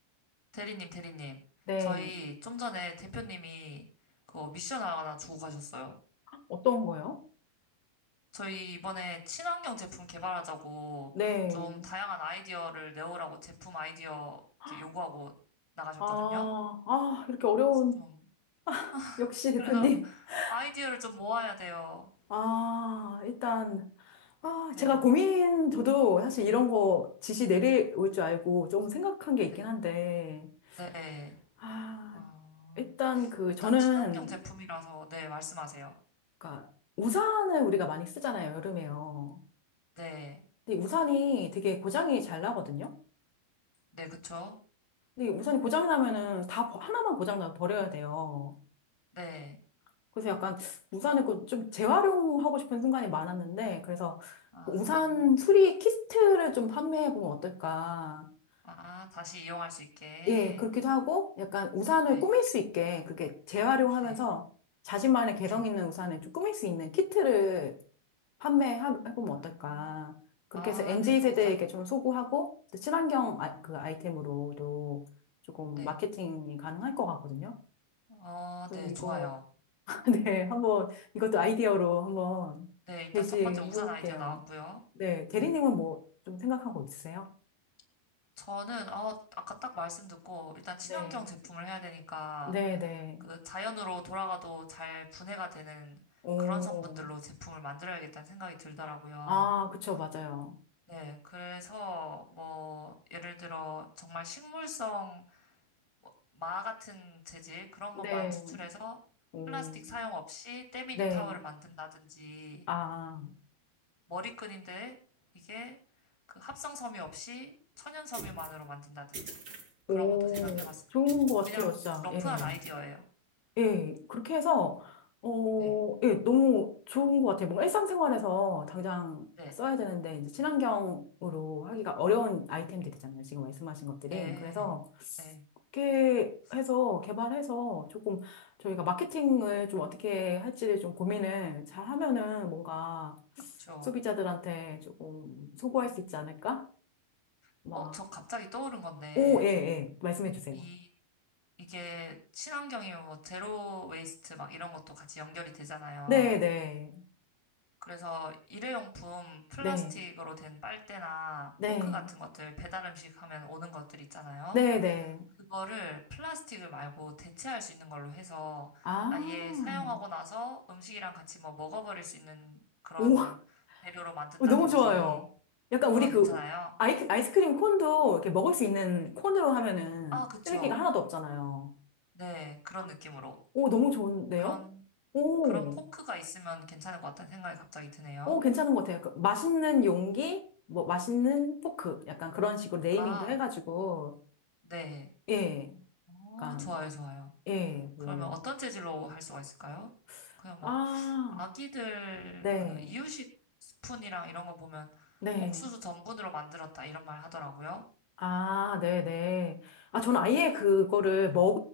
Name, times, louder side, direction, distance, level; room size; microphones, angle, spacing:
voice 1, 0.5-1.4 1.8-3.8 4.3-6.0 8.3-14.4 14.7-15.3 15.8-16.5 17.9-18.2 18.9-19.3 19.6-20.2 20.5-22.1 24.7-25.1 29.5-29.7 30.8-31.3 32.1-33.3 33.6-36.0 40.0-40.4 43.9-44.5 49.1-49.6 54.5-55.3 58.6-60.7 62.1-62.3 64.0-64.2 65.5-65.6 69.2-69.9 70.5-71.6 73.5-73.6 75.7-76.0 78.1-79.5 81.3-81.4 82.9-84.8 85.3-85.5 88.4-92.6 93.2-96.0 96.4-99.5 100.9-105.5 106.3-109.0 109.5-112.7 114.1-115.0 115.3-115.8 116.3-119.4 119.9-120.8 121.4-123.0 125.6-125.8 129.4-129.5 134.1-134.8 135.2-135.4 143.6-143.9 145.9-146.2 147.4-149.5 150.5-150.9 151.6-156.3 157.9-161.5 161.8-164.6 165.5-173.2 173.8-175.2 175.9-176.7 180.1-180.8 182.1-183.4 184.4-184.8 185.4-185.7 185.9-188.4 192.9-193.3 194.6-195.1 196.1-197.3 198.0-199.9 200.4-203.2 203.6-207.8 210.8-210.9, left 3 dB, 10° left, 1.7 m, -41 dB
voice 2, 1.7-2.1 6.5-7.2 11.2-11.9 14.6-14.9 16.0-18.1 18.7-20.5 22.3-30.5 31.6-32.3 32.8-34.4 36.4-36.7 37.0-39.4 40.7-42.9 45.2-48.6 50.2-54.4 54.7-58.3 60.3-64.5 64.9-67.8 68.4-70.2 70.5-75.0 75.5-77.6 78.7-79.3 79.9-82.7 83.1-84.4 85.0-86.0 86.3-87.3 90.9-91.1 92.5-93.3 96.2-96.8 99.3-100.6 108.0-108.6 109.3-109.8 111.0-111.3 112.7-113.3 119.9-122.5 123.6-129.3 129.6-134.9 135.7-143.2 143.8-146.7 147.7-147.9 149.2-150.7 156.1-157.0 159.6-159.9 161.6-162.0 164.5-165.3 168.9-169.9 173.0-173.3 173.7-173.8 174.4-175.3 175.7-176.4 176.8-180.2 180.5-181.7 183.6-184.6 185.1-185.8 188.3-194.2 195.3-195.8 196.4-196.7 197.5-198.3 200.1-200.2 200.6-201.4 202.4-202.9 205.2-205.7 208.2-211.6, left 7 dB, 75° left, 3.0 m, -30 dB
sound 1, 118.1-118.6 119.1-119.7 120.3-120.8 121.1-122.0 122.4-122.7, right 3 dB, 35° right, 4.8 m, -44 dB
26.0 x 9.7 x 2.4 m
omnidirectional pair, 4.7 m